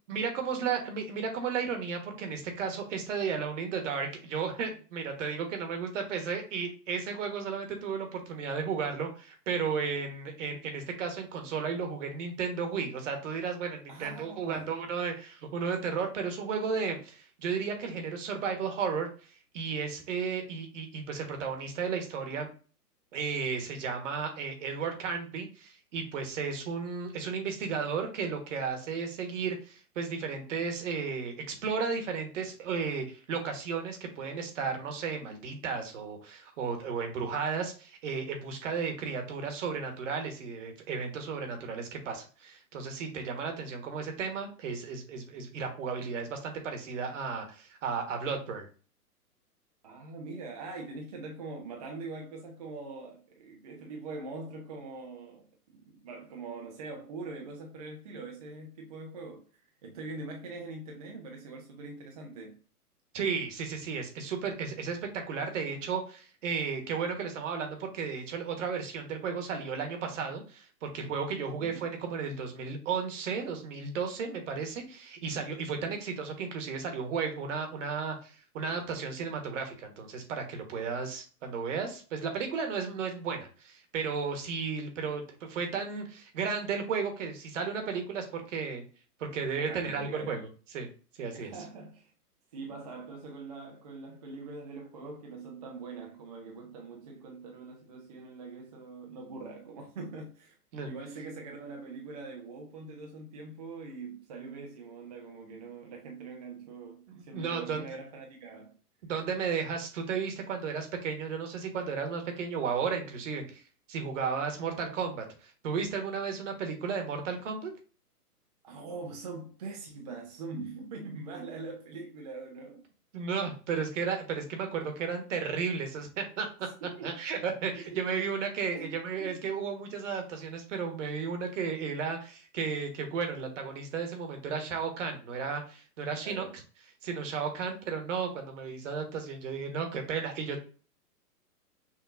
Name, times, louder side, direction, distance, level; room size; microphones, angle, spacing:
voice 1, 0.1-19.1 19.5-22.5 23.1-48.7 63.1-85.2 85.5-88.8 89.2-90.4 90.7-90.9 91.2-91.5 100.7-100.9 107.1-107.8 109.0-113.6 113.9-117.7 123.1-126.7 127.0-136.4 137.0-140.6, right 5 dB, 50° right, 1.3 m, -34 dB
voice 2, 13.9-14.7 49.8-62.6 71.6-71.9 75.7-76.0 89.7-90.5 91.3-92.1 92.5-100.6 100.8-108.8 118.6-122.8 126.8-127.2 127.7-128.0 128.7-129.4 136.2-136.6, right 3 dB, 25° right, 0.4 m, -43 dB
5.8 x 2.6 x 2.5 m
figure-of-eight pair, 120°, 47 cm